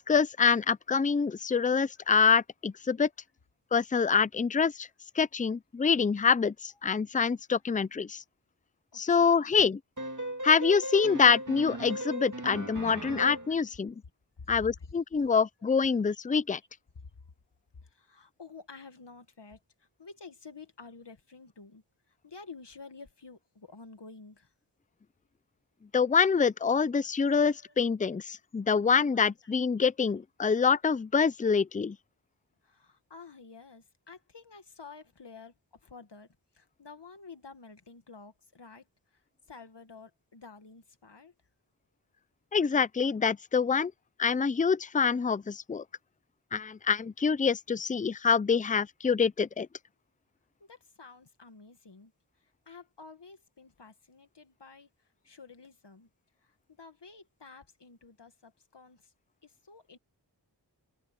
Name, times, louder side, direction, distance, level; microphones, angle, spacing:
voice 1, 0.0-3.1 3.7-4.9 5.2-8.2 8.9-9.8 10.4-13.9 14.5-16.6 25.9-32.0 42.5-43.9 44.2-45.8 46.5-49.7, left 6 dB, 20° left, 0.4 m, -26 dB
voice 2, 8.9-9.5 14.4-14.9 16.1-16.2 17.0-17.1 17.8-24.5 27.0-27.1 27.6-27.8 29.1-29.5 32.6-35.5 35.8-39.2 39.5-41.3 50.6-52.1 52.4-54.9 55.2-56.1 56.4-59.1 59.4-60.0, left 4 dB, 70° left, 1.9 m, -51 dB
sound 1, 10.0-13.6, right 1 dB, 45° right, 2.4 m, -37 dB
wide cardioid pair, 50°, 43 cm